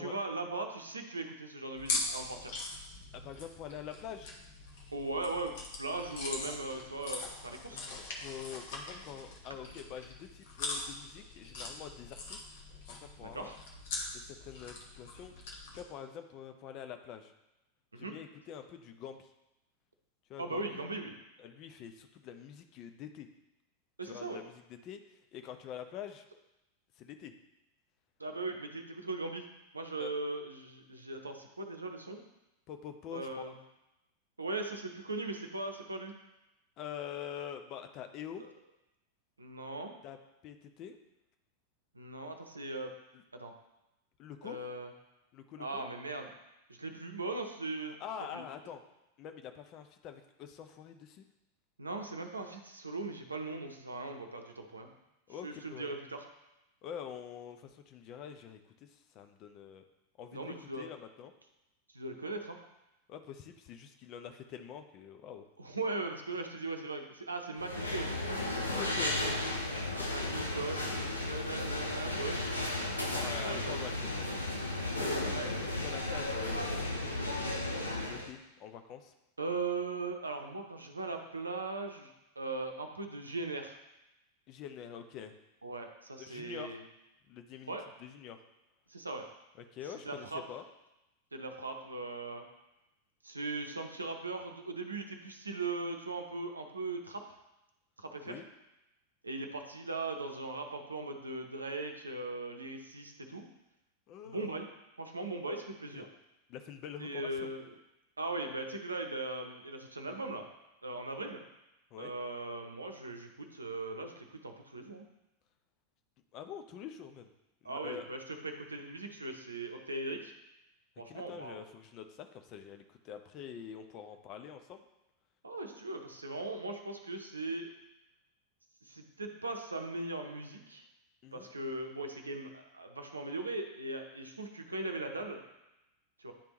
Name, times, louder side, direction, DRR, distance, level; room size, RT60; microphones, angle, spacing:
voice 1, 0.0-2.5 4.9-7.8 13.2-13.6 17.9-18.1 20.4-21.1 24.0-24.4 28.2-29.4 29.7-32.2 33.1-33.6 34.4-36.1 38.4-38.5 39.4-40.0 41.9-42.9 43.3-43.5 44.4-44.9 45.6-46.3 46.7-47.9 48.3-48.4 51.8-54.9 55.4-56.2 60.3-60.9 61.9-62.6 65.6-68.2 70.1-71.0 71.2-72.6 73.4-73.8 75.3-75.8 79.4-83.8 85.6-86.8 87.7-87.9 88.9-89.2 90.0-90.4 91.3-92.4 93.2-97.2 98.0-98.4 99.2-103.4 104.2-104.7 105.0-106.1 107.0-107.7 108.2-110.5 110.8-111.4 112.0-115.1 117.6-120.3 121.0-121.6 125.4-127.7 128.8-130.8 131.3-135.4 136.2-136.3, right 2 dB, 80° right, 5 dB, 0.7 m, -39 dB
sound 1, 1.8-15.8, left 3 dB, 55° left, 1.1 m, -42 dB
voice 2, 3.1-4.4 7.7-12.4 12.9-13.5 14.1-15.3 15.7-17.3 18.0-19.3 20.3-20.9 21.4-23.3 24.0-26.3 27.0-27.3 30.0-30.1 32.7-33.5 36.8-38.5 40.0-40.2 40.4-41.0 43.1-43.2 44.2-44.6 45.3-45.8 48.0-48.8 49.2-51.3 55.3-55.9 56.8-59.8 60.2-61.3 63.1-65.4 68.7-69.2 70.0-70.5 73.1-74.3 75.0-77.6 78.0-79.1 84.5-85.3 86.2-86.8 87.3-87.7 88.0-88.4 89.6-90.6 98.3-98.5 104.1-104.6 105.9-106.1 106.5-107.5 111.9-112.1 116.3-117.3 117.6-118.0 121.1-124.8 131.2-131.5, left 8 dB, 40° left, 7 dB, 0.6 m, -46 dB
sound 2, 67.6-78.3, left 1 dB, 85° left, 0.7 m, -34 dB
10.0 x 3.4 x 3.0 m, 0.94 s
figure-of-eight pair, 90°, 0 cm